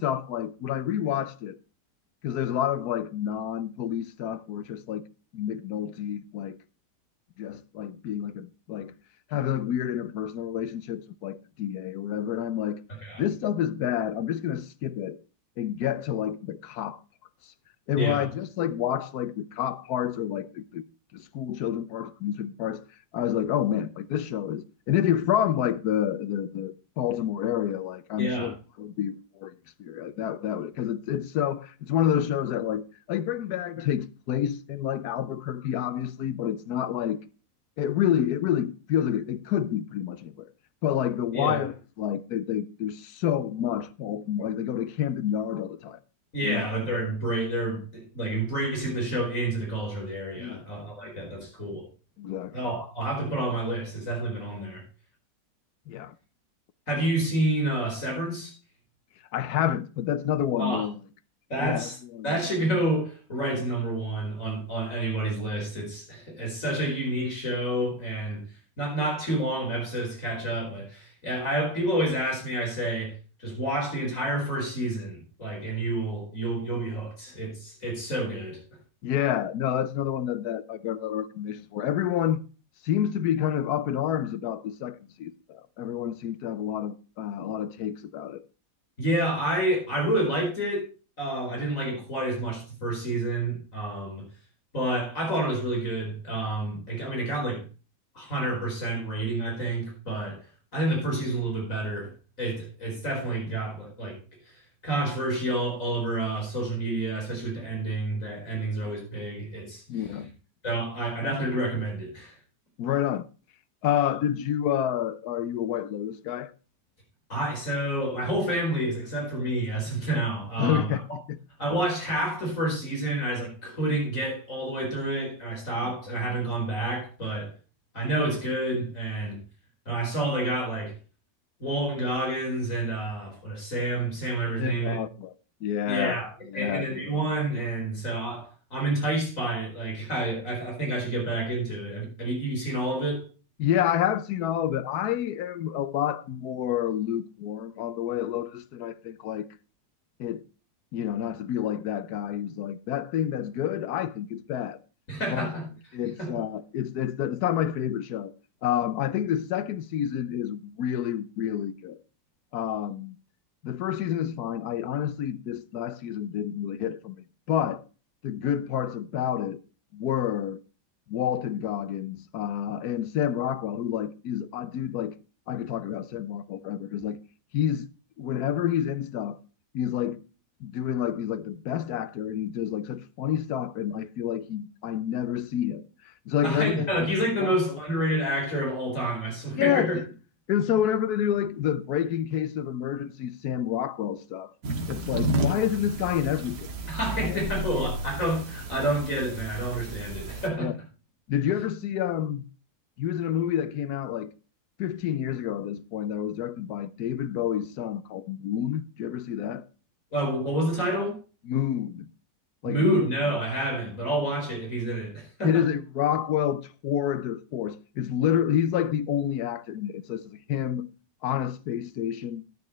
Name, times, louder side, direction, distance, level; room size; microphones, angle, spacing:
voice 1, 0.0-1.6 2.2-5.0 5.3-6.6 7.4-8.9 9.3-12.8 13.2-15.2 15.6-17.0 17.9-20.8 21.1-22.8 23.1-29.5 29.8-37.2 37.8-40.5 40.8-46.0 46.4-46.7 50.4-50.6 51.0-51.3 52.2-52.5 55.9-56.1 59.3-61.0 61.6-61.9 62.1-62.4 79.0-82.4 82.8-88.4 109.9-110.3 112.8-113.2 113.8-116.5 120.6-121.4 125.8-125.9 134.6-135.3 135.6-136.2 136.4-137.0 143.6-149.5 150.2-150.4 150.9-154.8 155.3-155.5 155.9-158.3 158.6-162.0 162.5-163.2 163.6-167.8 168.2-169.6 169.9-170.6 171.1-175.2 175.5-177.2 177.5-177.9 178.2-179.4 179.7-180.2 180.6-187.1 187.4-187.8 189.5-190.0 190.5-194.5 194.9-196.7 197.2-197.4 197.8-197.9 200.6-200.7 201.3-202.4 203.0-204.3 204.8-209.7 211.5-212.1 212.6-213.0 215.4-220.9 221.2-222.4, left 10 dB, 70° left, 1.2 m, -29 dB
voice 2, 28.2-28.5 41.3-41.6 46.3-51.9 52.5-54.8 56.9-58.5 60.6-60.9 61.5-61.9 62.2-68.4 68.8-73.1 73.4-78.6 89.0-90.9 91.2-94.3 94.7-97.6 98.1-100.4 100.7-102.1 102.4-104.2 104.8-109.8 110.6-112.4 117.3-121.0 121.6-127.5 127.9-129.4 129.8-130.9 131.6-135.0 135.9-143.2 155.1-155.7 156.2-156.3 186.4-190.0 196.9-200.7 210.1-211.2 212.6-215.7, right 1 dB, 50° left, 5.0 m, -29 dB
sound 1, 194.6-200.5, right 1 dB, 75° right, 2.0 m, -32 dB
13.0 x 9.6 x 3.1 m
omnidirectional pair, 1.8 m